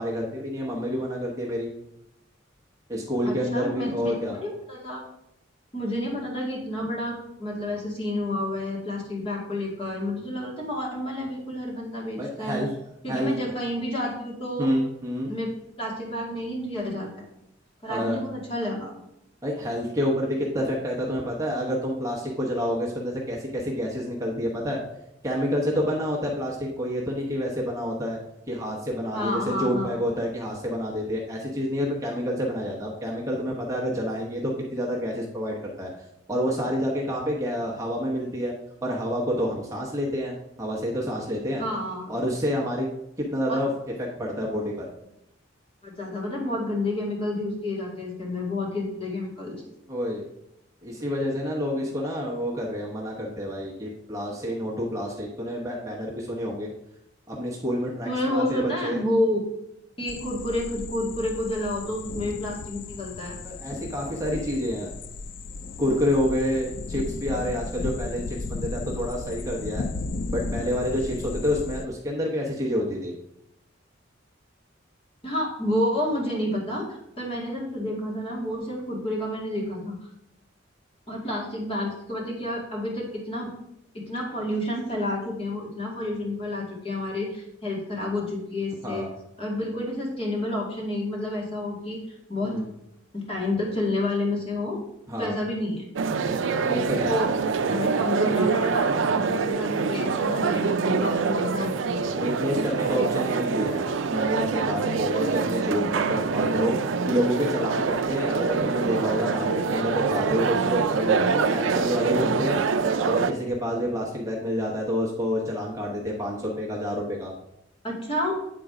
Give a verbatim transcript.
हमारे घर पे भी नहीं है, मम्मी भी मना करती है मेरी, स्कूल के अच्छा, अंदर भी, मैं और मेरे क्या। को नहीं पता था। मुझे नहीं पता था कि इतना बड़ा मतलब ऐसा सीन हुआ हुआ है प्लास्टिक बैग को लेकर। मुझे तो लग रहा था नॉर्मल है, बिल्कुल हर बंदा भाई बेचता है। हेल्थ क्योंकि मैं हेल्थ। जब कहीं भी जाती हूँ तो हम्म हम्म। मैं प्लास्टिक बैग नहीं दिया जाता है। पर आज मुझे बहुत अच्छा लगा। भाई हेल्थ के ऊपर भी कितना इफेक्ट आता है तुम्हें पता है? अगर तुम प्लास्टिक को जलाओगे उसके अंदर से कैसी कैसी गैसेस निकलती है पता है? केमिकल से तो बना होता है प्लास्टिक, को ये तो नहीं कि वैसे बना होता है कि हाथ से बना दिए, हाँ जैसे हाँ जूट बैग हाँ। होता है कि हाथ से बना देते हैं, ऐसी चीज नहीं है, तो केमिकल से बनाया जाता है। अब केमिकल तुम्हें पता है अगर जलाएंगे तो कितनी ज्यादा गैसेस प्रोवाइड करता है, और वो सारी जाके कहाँ पे गै- हवा में मिलती है, और हवा को तो हम सांस लेते हैं, हवा से ही तो सांस लेते हैं, हाँ और उससे हमारी कितना ज्यादा बहुत इफेक्ट पड़ता है बॉडी पर। बहुत ज्यादा पता है, बहुत गंदे केमिकल्स यूज किए जाते हैं इसके अंदर, बहुत गंदे केमिकल्स। वही, इसी वजह से ना लोग इसको ना वो कर रहे हैं, मना करते हैं भाई कि प्लास्टिक, नो टू प्लास्टिक, तूने बैनर भी सुने होंगे, अपने स्कूल में ट्रैक्स तूने वो बनाते हैं सुना है बच्चे। वो कि कुरकुरे कुरकुरे को जलाओ तो उसमें भी प्लास्टिक निकलता है। ऐसी काफी सारी चीजें हैं, कुरकुरे हो गए, चिप्स भी आ रहे हैं आजकल, जो पहले चिप्स बनते थे अब तो थोड़ा सही कर दिया है, बट पहले वाले जो चिप्स होते थे उसमें उसके अंदर भी ऐसी चीजें होती थी। हाँ वो वो मुझे नहीं पता। पर मैंने जब देखा था ना, वो सिर्फ कुरकुरे का मैंने देखा था। और प्लास्टिक बैग्स की वजह क्या, अभी तक इतना इतना पॉल्यूशन फैला चुके हैं, वो इतना पॉल्यूशन फैला चुके हैं, हमारे हेल्थ खराब हो चुकी है इससे। हाँ। और बिल्कुल भी सस्टेनेबल ऑप्शन नहीं, मतलब ऐसा हो कि बहुत हम्म। टाइम तक चलने वाले में से हो, तो ऐसा हाँ। भी नहीं है। वो तो है। तो ऐसे कंप्रोमाइज करके काफी सारे तरीके रिप्लेस करने का ऑप्शन रिप्लेस करने का ऑप्शन ही नहीं है। मैंने ऐसे कांच के बॉटल्स अपने जेब में रख- और लोग लोगों के चालान करते हैं, अगर तुमने देखा होगा मार्केट के अंदर तो काफ़ी लोग उसको एक्शन वाले जो होते हैं, अगर किसी के पास भी प्लास्टिक बैग मिल जाता है तो उसको चालान काट देते हैं, पाँच सौ रुपये का, हजार रुपये का। अच्छा।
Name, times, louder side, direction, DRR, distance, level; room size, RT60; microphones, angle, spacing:
voice 1, 0.0-1.7 2.9-4.4 12.2-12.7 13.1-13.5 14.6-15.3 17.9-18.2 19.4-24.8 25.2-28.2 28.5-35.9 36.3-38.5 38.8-41.6 42.1-42.9 43.2-43.7 44.0-44.9 49.9-50.3 50.8-56.7 57.3-59.0 63.4-64.9 65.8-69.9 70.3-73.1 88.8-89.1 92.4-92.7 95.1-95.4 96.6-97.2 102.2-106.8 107.1-112.6 113.0-117.3, equal, 15° right, -3 dB, 1.0 m, -28 dB
voice 2, 3.2-5.0 5.7-12.6 13.0-14.7 15.3-15.5 15.8-17.2 17.8-18.9 29.1-30.0 41.6-42.1 43.5-43.6 45.8-49.6 58.0-59.4 60.0-63.4 75.2-80.1 81.1-83.5 83.9-89.1 89.4-92.6 93.1-94.8 95.2-95.8 97.1-97.3 97.7-101.7 117.8-118.4, left 1 dB, 30° left, -4 dB, 2.2 m, -29 dB
sound 1, 60.1-71.8, left 3 dB, 50° left, 0.4 m, -35 dB
sound 2, 96.0-113.3, right 5 dB, 85° right, 0.5 m, -25 dB
8.5 x 3.9 x 4.9 m, 0.82 s
head